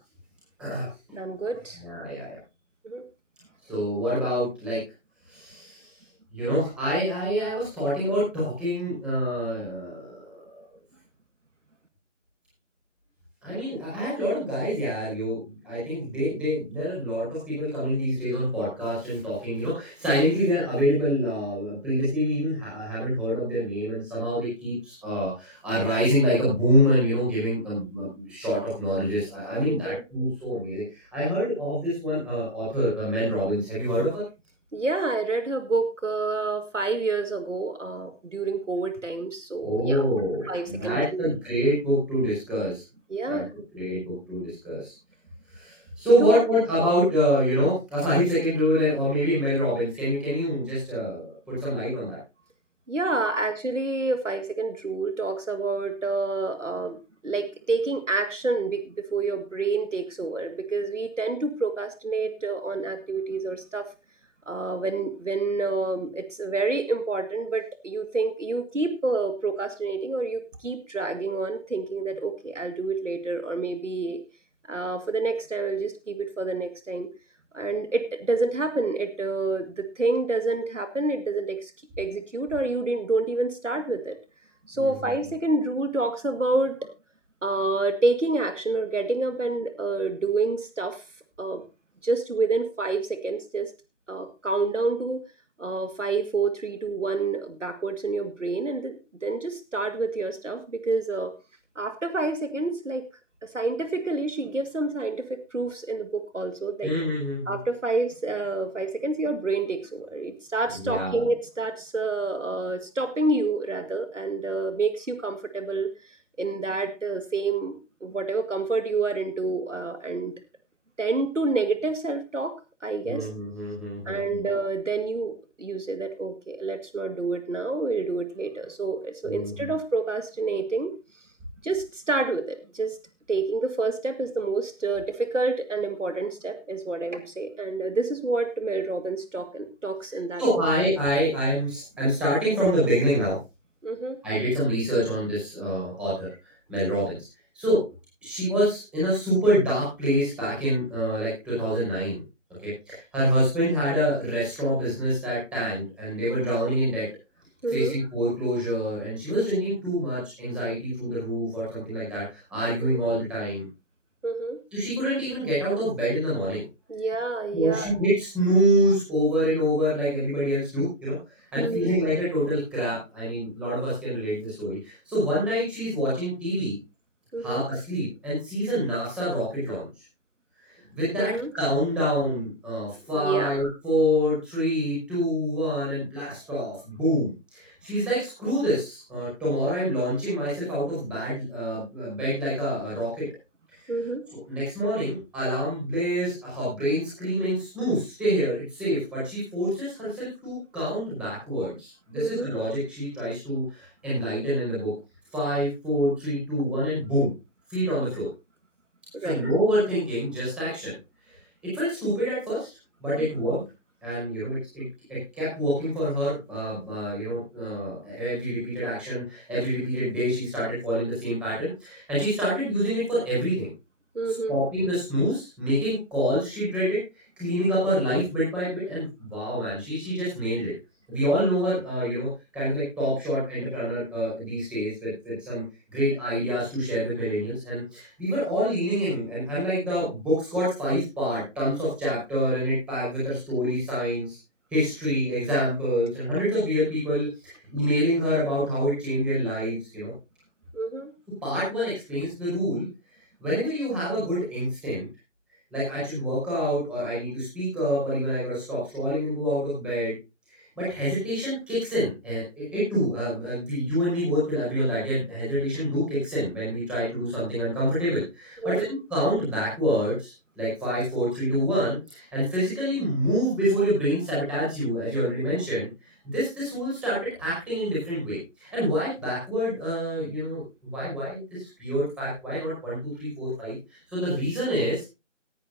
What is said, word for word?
I'm good. Yeah, yeah, yeah. Mhm. So what about like you know I I, I was talking about talking. Uh, I mean I have a lot of guys. Yeah, you. I think they they there are a lot of people coming these days on podcast and talking. You know, silently they're available. Uh, previously we even ha- haven't heard of their name, and somehow they keeps uh are rising like a boom and you know giving um, um, short of knowledges. I, I mean that too so amazing. I heard of this one uh, author, uh, Mel Robbins. Have you heard of her? Yeah, I read her book uh, five years ago uh, during COVID times. So yeah, Oh, five second that's a read. great book to discuss. Yeah. That's a great book to discuss. So what what about uh, you know a five second rule and- or maybe Mel Robbins? Can you can you just uh, put some light on that? Yeah, actually, five second rule talks about uh, uh, like taking action be- before your brain takes over, because we tend to procrastinate uh, on activities or stuff uh, when when um, it's very important, but you think you keep uh, procrastinating or you keep dragging on, thinking that okay, I'll do it later, or maybe uh, for the next time I'll just keep it for the next time, and it doesn't happen. It uh, the thing doesn't happen, it doesn't ex- execute, or you didn't don't even start with it. So five Hmm. second rule talks about uh, taking action or getting up and uh, doing stuff uh, just within five seconds. Just uh, count down to uh, five four three two one backwards in your brain, and th- then just start with your stuff, because uh, after five seconds, like scientifically, she gives some scientific proofs in the book also, like Mm-hmm. after five uh, five seconds your brain takes over, it starts talking, Yeah. it starts uh, uh, stopping you rather, and uh, makes you comfortable in that uh, same whatever comfort you are into, uh, and tend to negative self talk, I guess. And Mm-hmm. uh, then you you say that okay, let's not do it now, we'll do it later. So so instead of procrastinating, just start with it. Just taking the first step is the most uh, difficult and important step, is what I would say, and uh, this is what Mel Robbins talk talks in that So book. I I I'm s- I'm starting from the beginning now. I did some Mm-hmm. research on this uh, author, Mel Robbins. So she was in a super dark place back in uh, like two thousand nine. Okay, her husband had a restaurant business that tanked, and they were drowning in debt, facing Mm-hmm. foreclosure, and she was drinking too much, anxiety through the roof or something like that, arguing all the time. So she Mm-hmm. couldn't even get out of bed in the morning. Yeah, So yeah. she did snooze over and over like everybody else do, you know, and feeling like a total crap. I mean, a lot of us can relate this story. So one night she's watching T V, half Mm-hmm. asleep, and sees a NASA rocket launch. With that countdown, uh, Yeah. five, four, three, two, one, and blast off, boom. She's like, screw this. Uh, tomorrow I'm launching myself out of bed, uh, bed like a, a rocket. So Mm-hmm. next morning, alarm blares, her brain screaming, snooze, stay here, it's safe. But she forces herself to count backwards. This is the logic she tries to enlighten in the book. Five, four, three, two, one, and boom, feet on the floor. So Right. no overthinking, just action. It felt stupid at first, but it worked. And you know, it's it, it kept working for her. Uh, uh, you know, uh, every repeated action, every repeated day, she started following the same pattern, and she started using it for everything, stopping the Mm-hmm. snooze, making calls she dreaded, cleaning up her life bit by bit, and wow, man, she she just nailed it. We all know her, uh, you know, kind of like top shot entrepreneur uh, these days with with some great ideas to share with millennials, and we were all leaning in. And unlike the book's got five part, tons of chapter, and it packed with her story, science, history, examples, and hundreds of real people emailing her about how it changed their lives. You know, so part one explains the rule. Whenever you have a good instinct, like I should work out, or I need to speak up, or even I gotta stop scrolling and go out of bed, but hesitation kicks in. Uh, it, it too, uh, uh, we, you and me both will agree on that. Yeah, hesitation do kicks in when we try to do something uncomfortable. But when you count backwards, like five, four, three, two, one, and physically move before your brain sabotages you, as you already mentioned, this this rule started acting in different way. And why backward? Uh, you know, why why this weird fact? Why not one, two, three, four, five? So the reason is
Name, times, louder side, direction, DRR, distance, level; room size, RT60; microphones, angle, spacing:
voice 1, 1.2-1.8 2.8-3.0 29.7-30.0 34.7-40.0 40.4-41.3 43.1-43.5 46.2-46.4 52.9-57.0 57.2-63.9 64.5-74.2 74.7-77.1 77.5-81.7 82.0-84.2 84.7-86.8 87.4-91.0 91.4-91.6 92.0-93.7 94.1-95.2 95.6-101.3 101.8-103.0 103.4-106.9 107.5-115.9 116.4-120.4 121.0-123.3 124.1-130.9 131.6-133.0 133.3-140.4 143.8-144.2 157.6-158.0 162.9-163.0 164.2-164.6 166.9-167.9 171.6-172.0 177.3-177.6 181.2-181.5 183.1-183.5 193.9-194.2 202.2-202.5 209.1-209.4 213.2-213.3 224.2-224.6 250.7-251.1 268.6-268.9, right 3 dB, 70° right, 9 dB, 1.9 m, -28 dB
voice 2, 1.8-2.4 3.7-4.8 5.3-5.9 6.3-10.4 13.4-34.1 39.6-42.8 43.3-43.4 43.7-44.9 45.5-52.2 53.2-53.4 84.7-85.1 106.8-107.5 110.8-111.2 123.0-124.4 129.2-129.7 140.4-143.4 144.2-146.3 146.7-147.2 147.5-147.8 148.2-152.2 152.6-157.0 157.7-163.6 164.7-166.6 167.5-171.2 171.5-176.8 177.4-179.8 180.9-193.2 194.5-204.9 205.3-207.3 207.7-208.3 209.2-210.9 211.6-212.7 213.0-213.6 214.0-214.8 215.1-223.7 224.2-227.0 227.4-229.0 229.3-230.7 231.1-232.3 232.5-235.6 235.9-244.4 244.7-250.1 251.4-252.9 253.4-255.0 255.7-260.1 260.8-268.8 269.1-275.9 276.3-285.1, equal, 5° right, -9 dB, 5.0 m, -26 dB
19.0 x 10.5 x 2.6 m, 0.26 s
figure-of-eight pair, 165°, 38 cm